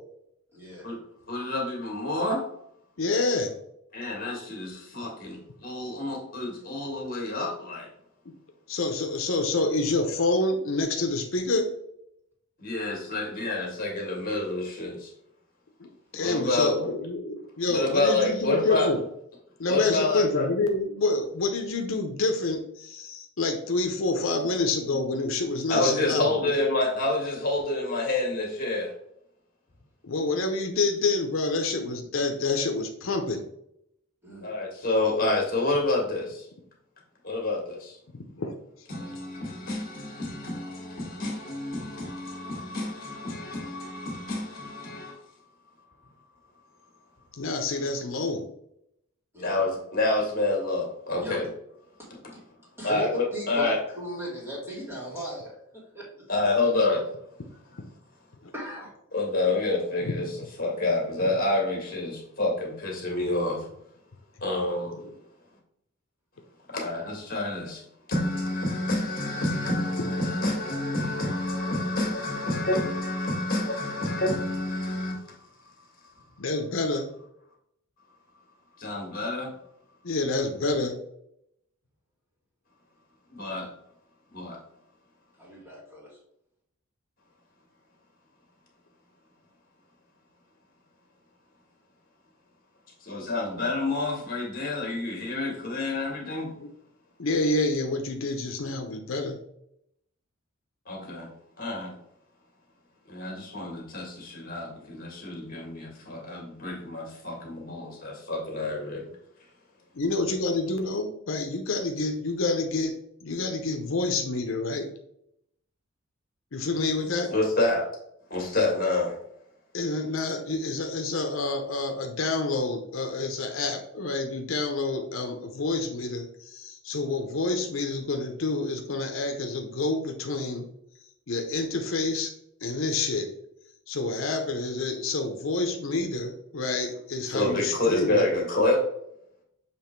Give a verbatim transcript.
Yeah. Put, put it up even more? Yeah. Man, that shit is fucking all almost it's all the way up like. So so so so is your phone next to the speaker? Yeah, it's like yeah, it's like in the middle of the shits. Damn, what about, so yo, what, about, what did you like, do different? Let me ask you a question. What did, what, what did you do different like three, four, five minutes ago when the shit was nice? I was just holding it in my I was just holding it in my hand in the chair. Well, whatever you did, did, bro. That shit was that that shit was pumping. All right, so all right, so what about this? What about this? Nah, see, that's low. Now it's now it's mad low. Okay. All right, what, all right. That beat down fire. All right, hold on. Hold on, we gotta figure this the fuck out because that Ivory shit is fucking pissing me off. Um. All right, let's try this. That's better. Sounds better? Yeah, that's better. But, what? I'll be back, fellas. So it sounds better, Morph, right there? Like you can hear it clear and everything? Yeah, yeah, yeah. What you did just now was better. Okay, alright. Yeah, I just wanted to test the shit out because that shit was giving me a fuck. I was breaking my fucking balls. That fucking Ivory. You know what you got to do though, right? You got to get, you got to get, you got to get Voicemeeter, right? You familiar with that? What's that? What's that now? It's not. It's a, it's a, a, a download. Uh, it's an app, right? You download um, a Voicemeeter. So what Voicemeeter is going to do is going to act as a go-between your interface and this shit. So what happened is that so Voicemeeter, right, is how so you. So the clip is like a clip.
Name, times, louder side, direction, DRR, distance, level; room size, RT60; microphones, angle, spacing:
voice 1, 0.5-0.8 34.2-34.5 49.3-49.7 51.2-51.4 52.3-52.4 52.8-56.2 56.6-56.7 58.5-58.9 85.4-86.2, equal, 10° right, -4 dB, 2.1 m, -37 dB
voice 2, 1.3-2.4 3.9-7.9 12.6-15.1 16.2-16.9 17.7-18.9 19.6-20.5 25.7-28.9 34.4-36.5 37.2-38.0 38.9-45.2 49.4-51.5 52.2-52.3 52.8-53.8 56.3-57.1 59.1-60.2 60.6-63.7 64.4-65.0 66.7-67.8 68.1-75.4 78.8-79.5 83.3-83.7 84.3-84.6 93.0-96.5 100.9-101.3 101.6-101.9 103.1-109.1 117.3-117.9 118.3-119.1 137.3-138.8, left 2 dB, 45° left, -1 dB, 1.8 m, -28 dB
voice 3, 3.0-3.5 8.7-11.7 15.8-19.0 19.6-26.5 30.0-33.4 38.4-38.5 47.4-48.5 60.0-60.3 65.0-65.1 70.0-70.1 76.4-77.1 80.0-81.0 96.6-96.7 97.2-99.4 109.9-112.9 113.2-114.8 116.5-117.3 119.7-130.7 131.3-132.3 132.6-133.3 133.9-138.2, left 3 dB, 75° left, 4 dB, 0.7 m, -28 dB
6.9 x 3.0 x 4.5 m, 0.76 s
head